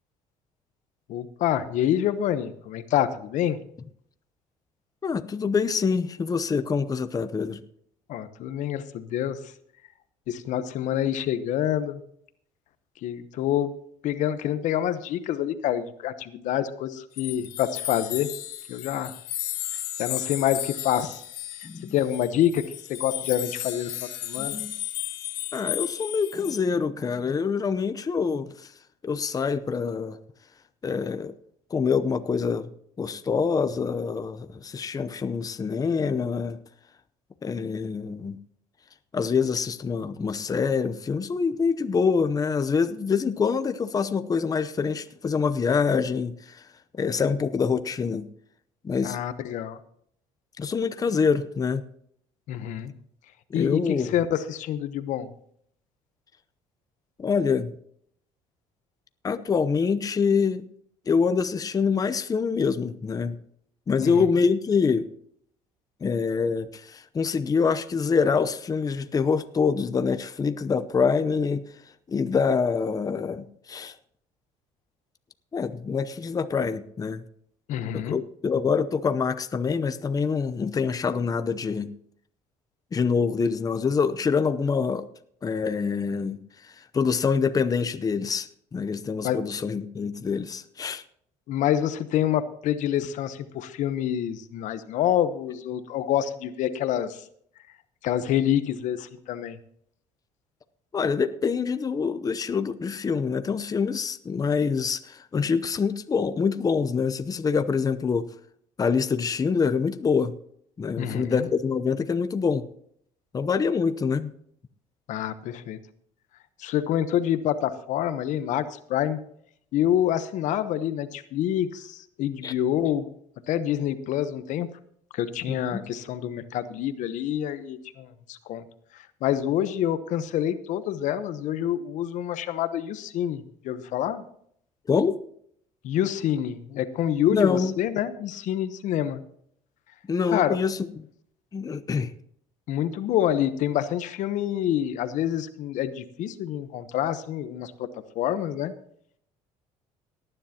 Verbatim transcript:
Opa, e aí, Giovanni? Como é que tá? Tudo bem? Ah, tudo bem sim. E você, como que você tá, Pedro? Ó, tudo bem, graças a Deus. Esse final de semana aí chegando, que tô pegando, querendo pegar umas dicas ali, cara, de atividades, coisas que para se fazer, que eu já já não sei mais o que faço. Você tem alguma dica que você gosta geralmente de fazer no final de semana? Ah, eu sou meio caseiro, cara. Eu geralmente eu, eu saio para comer alguma coisa gostosa, assistir um filme no cinema, às vezes assisto uma, uma série, um filme, sou meio, meio de boa, né? Às vezes, de vez em quando é que eu faço uma coisa mais diferente, tipo fazer uma viagem, é, sair um pouco da rotina. Mas Ah, legal. eu sou muito caseiro, né? Uhum. E o que que você Eu, anda assistindo de bom? olha. Atualmente eu ando assistindo mais filme mesmo, né? Mas eu Uhum. meio que é, consegui, eu acho que zerar os filmes de terror todos da Netflix, da Prime e da é, Netflix e da Prime, né? Eu, Uhum. eu- eu agora eu tô com a Max também, mas também não, não tenho achado nada de, de novo deles, não. Às vezes eu tirando alguma é, produção independente deles, né? Eles têm umas Mas, produções independentes deles. mas você tem uma predileção assim por filmes mais novos ou, ou gosta de ver aquelas aquelas relíquias assim também? Olha, depende do, do estilo do, de filme, né? Tem uns filmes mais antigos que são muito, bom, muito bons, né? Se você pegar, por exemplo, A Lista de Schindler, é muito boa, né? Um filme da Uhum. década de noventa que é muito bom. Então varia muito, né? Ah, perfeito. Você comentou de plataforma ali, Max Prime. Eu assinava ali Netflix, H B O, até Disney Plus um tempo, porque eu tinha a questão do Mercado Livre ali e tinha um desconto. Mas hoje eu cancelei todas elas e hoje eu uso uma chamada YouCine. Já ouviu falar? Como? YouCine. É com You de Não, você, né? E Cine de cinema. não, não Cara, conheço. muito boa ali. Tem bastante filme, às vezes que é difícil de encontrar, assim, em algumas plataformas, né?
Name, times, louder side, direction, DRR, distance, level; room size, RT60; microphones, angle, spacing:
voice 1, 1.1-3.6 8.1-9.4 10.3-12.0 13.0-18.3 18.7-19.1 20.0-21.2 21.9-22.6 22.9-24.6 49.0-49.8 52.5-52.9 53.5-55.3 64.0-64.2 77.7-78.2 89.2-89.4 91.5-97.2 98.0-99.6 111.0-111.5 115.1-115.8 116.6-119.2 119.7-123.1 123.5-124.7 125.1-128.6 129.2-134.2 135.8-139.2 140.3-140.6 142.7-147.9 148.2-148.7, left 11 dB, 65° left, 12 dB, 0.9 m, -27 dB
voice 2, 5.0-7.6 21.6-21.9 24.4-24.7 25.5-28.7 29.0-30.2 30.8-31.3 31.7-32.7 33.0-36.6 37.4-38.4 39.1-46.7 47.0-48.3 48.8-49.2 50.6-51.8 53.5-54.1 57.2-57.7 59.2-60.6 61.1-63.4 63.9-65.1 66.0-71.6 72.1-73.9 75.5-77.2 77.9-81.9 82.9-85.0 85.4-91.0 100.9-108.3 108.8-110.3 110.8-112.7 113.3-114.3 122.4-122.5 125.5-125.8 134.9-135.2 137.3-137.7 140.1-140.8 141.5-142.1, left 5 dB, 25° left, 10 dB, 0.7 m, -25 dB
sound 1, 17.2-26.6, left 14 dB, 90° left, 1.7 m, -34 dB
18.5 x 10.0 x 2.9 m, 0.66 s
supercardioid pair, 95°, 14 cm